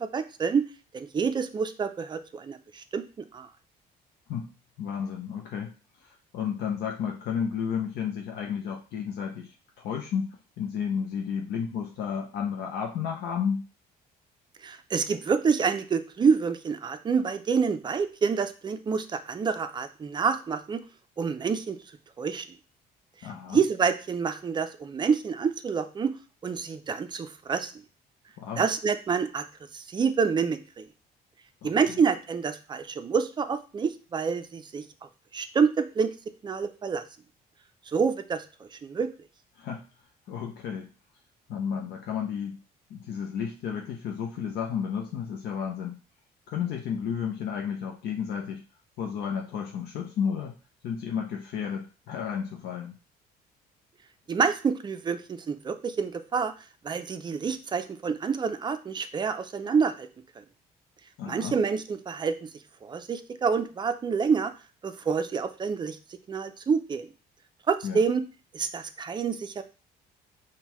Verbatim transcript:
verwechseln, denn jedes Muster gehört zu einer bestimmten Art. Hm, Wahnsinn, okay. Und dann sag mal, können Glühwürmchen sich eigentlich auch gegenseitig täuschen, indem sie die Blinkmuster anderer Arten nachahmen? Es gibt wirklich einige Glühwürmchenarten, bei denen Weibchen das Blinkmuster anderer Arten nachmachen, um Männchen zu täuschen. Aha, Diese Weibchen machen das, um Männchen anzulocken und sie dann zu fressen. wow, Das nennt man aggressive Mimikry. Die okay. Männchen erkennen das falsche Muster oft nicht, weil sie sich auf bestimmte Blinksignale verlassen. So wird das Täuschen möglich. Ha, okay. Mann, Mann, da kann man die, dieses Licht ja wirklich für so viele Sachen benutzen. Das ist ja Wahnsinn. Können sich denn Glühwürmchen eigentlich auch gegenseitig vor so einer Täuschung schützen oder sind sie immer gefährdet, hereinzufallen? Die meisten Glühwürmchen sind wirklich in Gefahr, weil sie die Lichtzeichen von anderen Arten schwer auseinanderhalten können. Manche Aha, Männchen verhalten sich vorsichtiger und warten länger, bevor sie auf dein Lichtsignal zugehen. ja. Trotzdem ist das kein sicherer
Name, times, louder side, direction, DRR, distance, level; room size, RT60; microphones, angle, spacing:
voice 1, 0.0-0.6 0.9-3.5 14.6-20.8 21.2-21.8 22.2-22.5 23.5-26.1 26.4-27.7 28.6-29.4 29.7-30.9 31.6-34.8 35.3-36.1 36.4-37.0 37.9-38.4 38.7-39.1 54.3-56.5 56.8-60.1 61.3-62.5 62.8-64.5 64.8-66.0 66.3-67.1 67.7-68.2 68.5-69.6, right 5 dB, 25° right, 9 dB, 0.4 m, -27 dB
voice 2, 4.8-5.7 6.0-13.6 23.2-23.6 28.4-28.7 31.6-32.0 39.6-39.8 40.3-40.9 41.5-42.6 42.9-46.0 46.5-48.6 49.0-50.6 50.8-52.9 61.2-61.6 67.8-68.0, left 7 dB, 70° left, 2 dB, 0.6 m, -32 dB
5.3 x 2.2 x 3.0 m, 0.35 s
cardioid pair, 110°, 17 cm